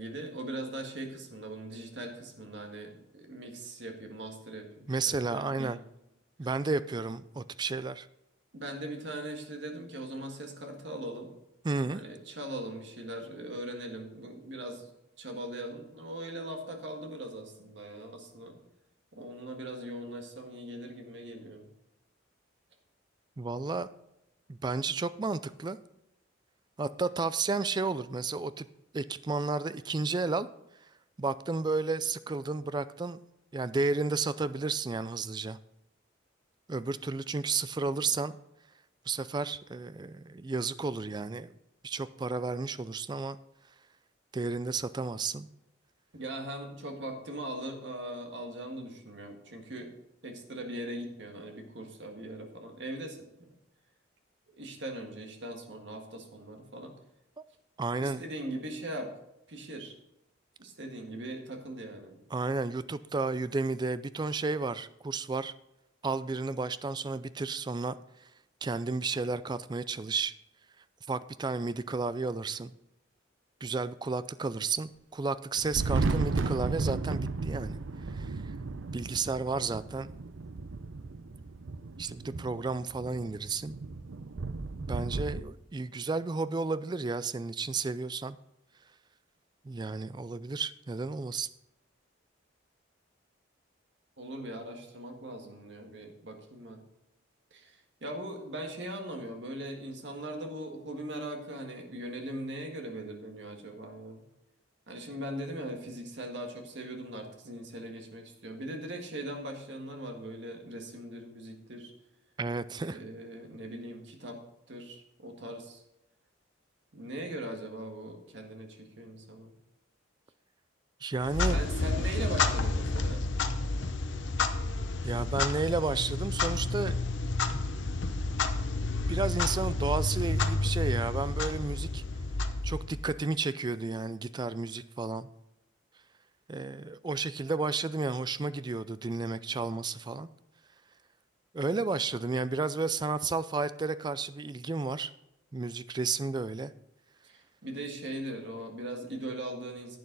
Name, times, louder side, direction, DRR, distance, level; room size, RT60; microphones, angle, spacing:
voice 1, 0.0-5.8 8.5-11.3 11.9-14.9 15.2-18.6 19.1-21.7 46.2-49.9 50.2-53.5 54.5-56.9 58.0-59.1 59.5-59.9 60.6-62.2 94.2-96.8 97.5-104.2 104.9-111.9 112.8-114.4 114.7-115.8 116.9-119.5 121.5-123.2 147.2-150.0, right 1 dB, 65° right, 3 dB, 1.8 m, -40 dB
voice 2, 4.9-5.8 6.4-8.1 11.6-12.0 23.4-23.9 24.5-25.8 26.8-28.7 28.9-30.5 31.2-33.2 33.5-35.6 36.7-38.4 39.1-41.5 41.8-43.4 44.3-45.5 57.8-58.2 62.3-65.5 66.0-68.0 68.6-70.3 71.1-72.7 73.6-77.8 78.1-78.5 78.9-80.1 82.0-83.8 84.8-88.4 89.6-91.5 112.4-113.0 121.0-121.6 125.0-127.0 128.2-128.3 129.1-132.0 132.6-135.3 136.5-140.3 141.5-145.1 145.5-146.7, right 3 dB, 20° right, 15 dB, 0.3 m, -32 dB
Thunder, 75.6-85.4, right 3 dB, 80° right, 0.6 m, -34 dB
Clock, 121.2-133.2, left 3 dB, 70° left, 0.8 m, -30 dB
11.0 x 8.7 x 4.0 m, 0.89 s
head